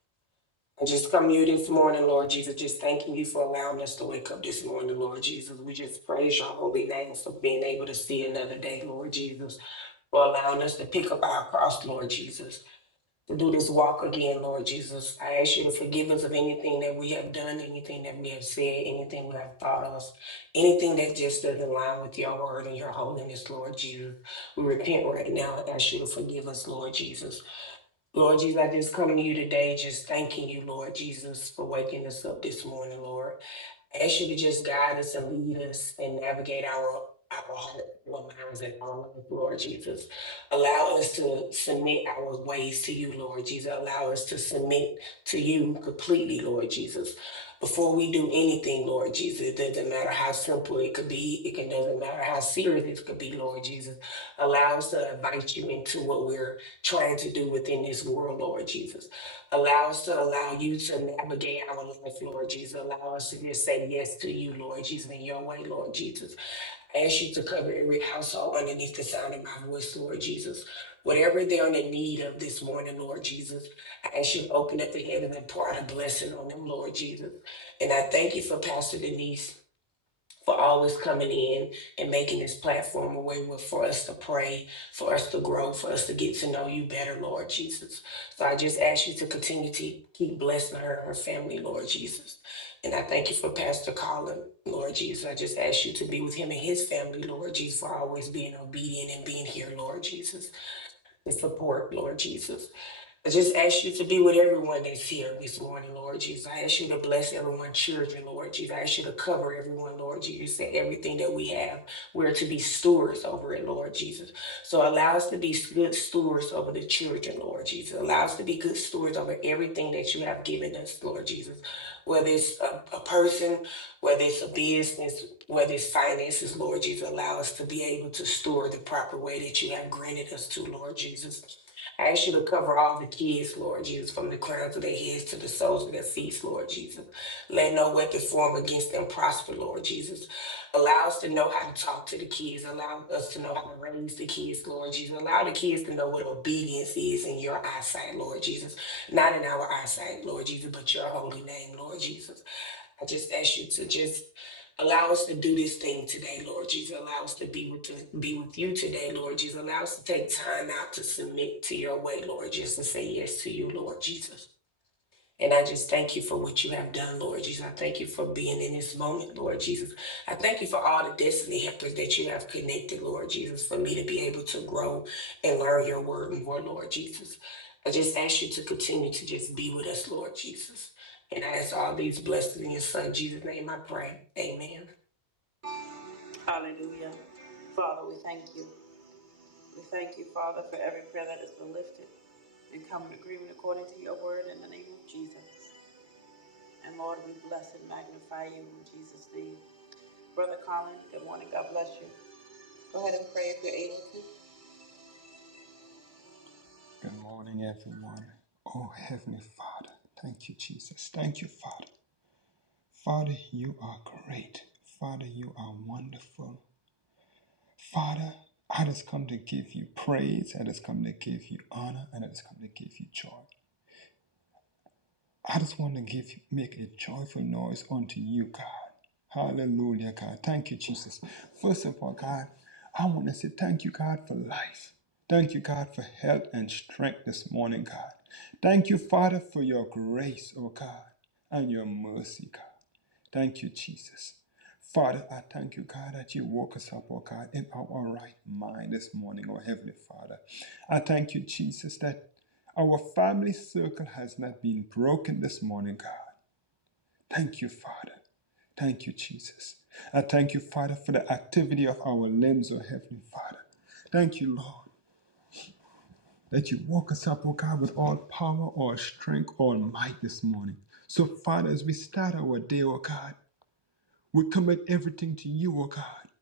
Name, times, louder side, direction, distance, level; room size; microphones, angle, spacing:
voice 1, 0.8-12.8 13.3-27.8 28.1-37.0 37.3-79.5 80.5-100.9 101.3-131.4 131.7-164.5 165.4-184.9, left 1 dB, 90° left, 2.7 m, -29 dB
voice 2, 185.6-207.2 208.1-208.2, right 2 dB, 45° right, 2.6 m, -39 dB
voice 3, 207.0-208.3 208.7-210.0 210.2-211.8 213.0-214.6 215.0-216.6 217.8-218.4 218.7-223.4 223.9-224.1 225.4-228.9 229.3-234.9 235.3-241.1 241.5-242.7 243.3-244.3 244.6-252.1 252.8-256.3 257.3-258.2 258.8-263.6 263.9-264.8 265.5-265.7 266.5-273.3 274.3-276.2, right 3 dB, 30° right, 0.6 m, -31 dB
17.0 x 11.5 x 3.5 m
omnidirectional pair, 1.1 m